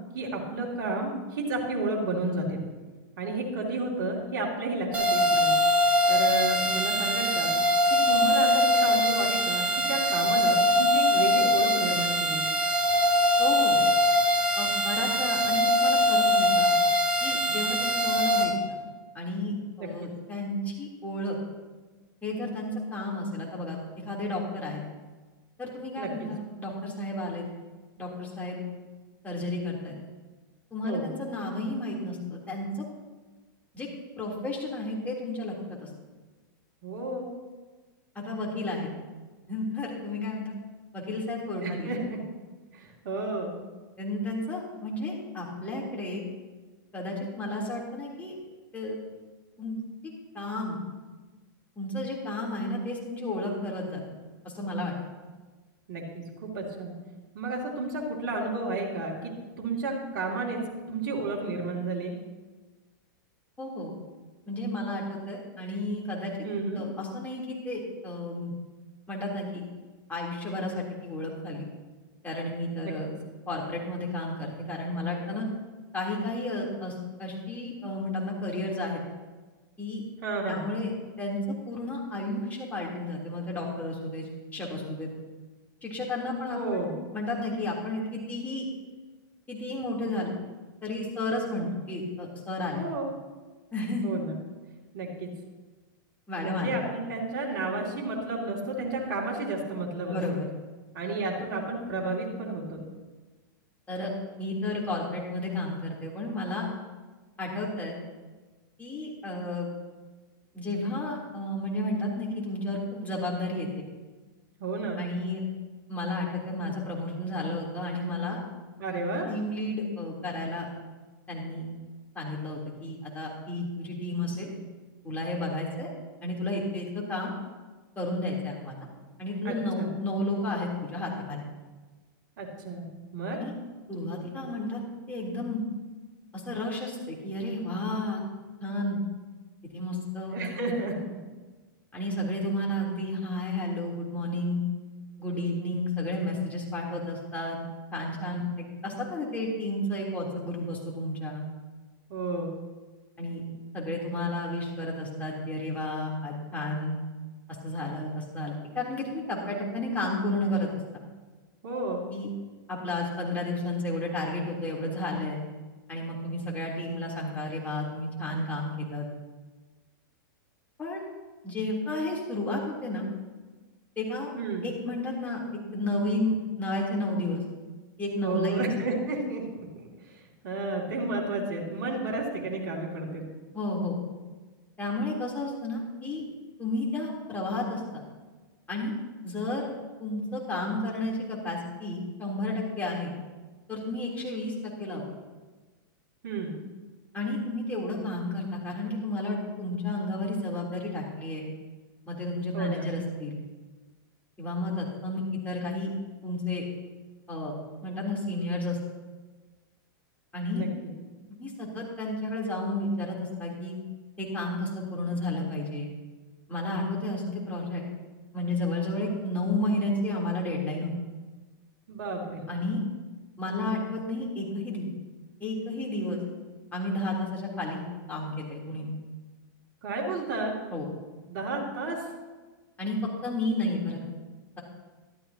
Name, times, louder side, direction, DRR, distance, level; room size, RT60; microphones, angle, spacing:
voice 1, 0.1-2.6 3.2-5.5 6.1-7.5 7.9-12.5 19.8-20.1 26.0-26.3 30.8-31.1 36.8-37.3 41.6-42.2 42.7-43.5 55.9-56.9 57.3-60.6 60.9-62.1 66.4-66.8 72.8-72.9 80.2-80.6 86.5-86.9 92.7-93.1 94.0-94.3 94.9-95.3 96.4-100.2 100.9-102.8 114.6-115.0 118.8-119.3 129.4-129.9 132.4-132.8 133.1-133.4 140.3-141.0 152.1-152.5 161.6-162.0 174.4-174.7 178.2-179.6 180.0-183.2 196.2-196.5 202.5-202.9 210.5-210.7 221.9-222.4 229.8-230.6 231.3-232.0, right 3 dB, 60° right, -3 dB, 2.8 m, -32 dB
sound 1, 4.9-18.4, left 1 dB, 15° right, 2.7 m, -23 dB
voice 2, 13.4-13.8 14.6-16.7 17.2-18.8 19.2-21.4 22.2-23.8 24.0-24.8 25.6-27.5 28.0-28.6 29.2-30.0 30.7-32.8 33.7-33.9 34.2-35.9 38.2-38.9 39.5-40.5 40.9-41.9 44.0-46.2 46.9-48.4 48.7-49.0 49.6-49.8 50.3-50.8 51.8-54.0 54.5-55.0 63.6-63.9 64.5-66.3 66.7-68.5 69.1-69.7 70.1-71.7 72.2-73.1 73.5-75.5 75.9-76.9 77.2-79.0 79.8-80.0 80.5-85.1 85.8-86.9 87.1-88.7 89.5-90.3 90.8-92.9 93.7-94.1 96.3-96.8 100.1-100.5 103.9-106.7 107.4-108.0 108.8-109.7 110.5-113.7 115.0-115.4 115.9-118.4 119.3-120.7 121.3-121.7 122.2-124.5 125.0-125.9 126.2-127.3 128.0-128.8 129.2-131.4 133.4-133.5 133.9-134.8 135.1-135.6 136.3-138.2 138.6-139.0 139.7-140.4 141.9-144.6 145.2-147.6 147.9-151.4 153.2-153.5 153.7-157.0 157.6-160.8 162.1-162.3 162.7-165.4 165.9-169.1 170.8-171.0 171.4-173.1 174.0-174.3 174.6-175.4 175.7-177.4 178.0-178.7 183.5-184.0 184.8-186.2 186.6-188.0 188.7-188.9 189.2-189.7 190.0-193.1 193.7-195.1 197.1-201.5 202.1-203.3 204.4-205.9 206.2-206.7 207.3-207.6 207.8-208.8 210.3-210.6 211.3-213.7 214.2-215.9 216.5-217.8 218.3-220.9 222.5-222.8 223.4-224.9 225.4-226.2 226.7-227.8 228.1-228.9 230.7-230.9 232.8-234.0, left 1 dB, 15° left, -3 dB, 3.5 m, -32 dB
13.0 x 13.0 x 2.9 m, 1.3 s
hypercardioid pair, 115°, 11 cm